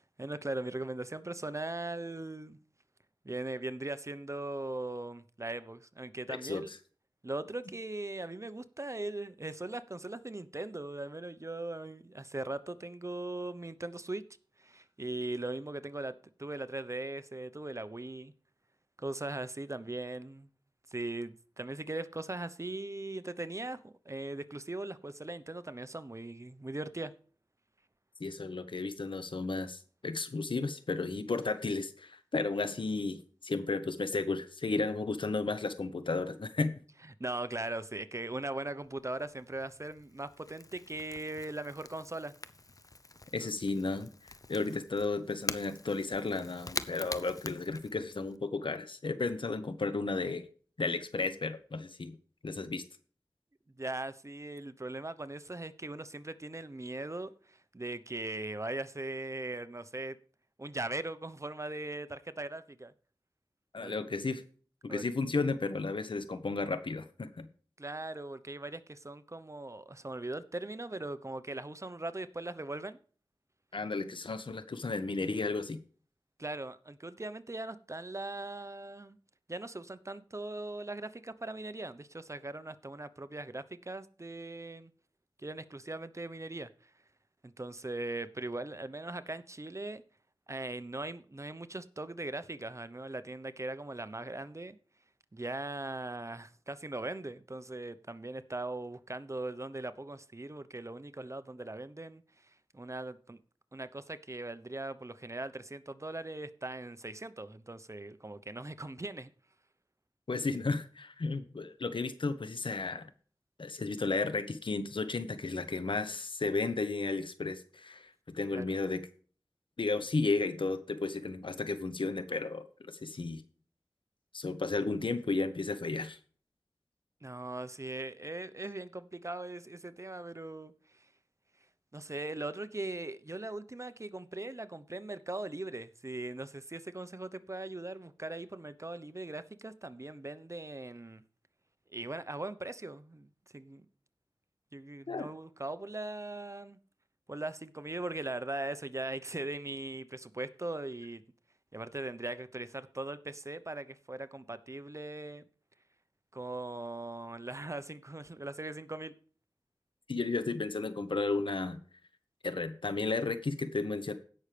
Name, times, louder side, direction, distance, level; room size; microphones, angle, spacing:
voice 1, 0.2-2.6 3.2-6.7 7.2-14.2 14.6-18.3 19.0-20.5 20.9-27.1 37.2-42.3 43.4-43.5 53.8-60.2 60.6-62.9 63.8-63.9 64.9-65.1 67.8-73.0 76.4-79.2 79.5-84.9 85.4-86.7 87.4-90.0 90.5-94.8 95.3-102.2 102.7-103.4 103.7-109.3 118.5-118.8 127.2-130.7 131.9-141.2 141.9-143.3 143.5-143.8 144.7-146.8 147.3-151.2 151.7-155.4 156.3-159.1, right 2 dB, 35° right, 1.0 m, -40 dB
voice 2, 6.3-6.8 28.2-36.7 43.3-50.5 50.8-52.2 52.4-52.8 63.7-64.4 64.8-67.5 73.7-75.8 110.3-113.1 113.6-119.0 119.8-122.7 122.9-123.4 124.3-126.2 145.1-145.3 160.1-161.8 162.4-164.1, left 3 dB, 80° left, 1.1 m, -33 dB
Crackle / Crack, 38.8-48.4, left 3 dB, 45° left, 0.8 m, -45 dB
17.0 x 6.4 x 3.4 m
wide cardioid pair, 45°, 8 cm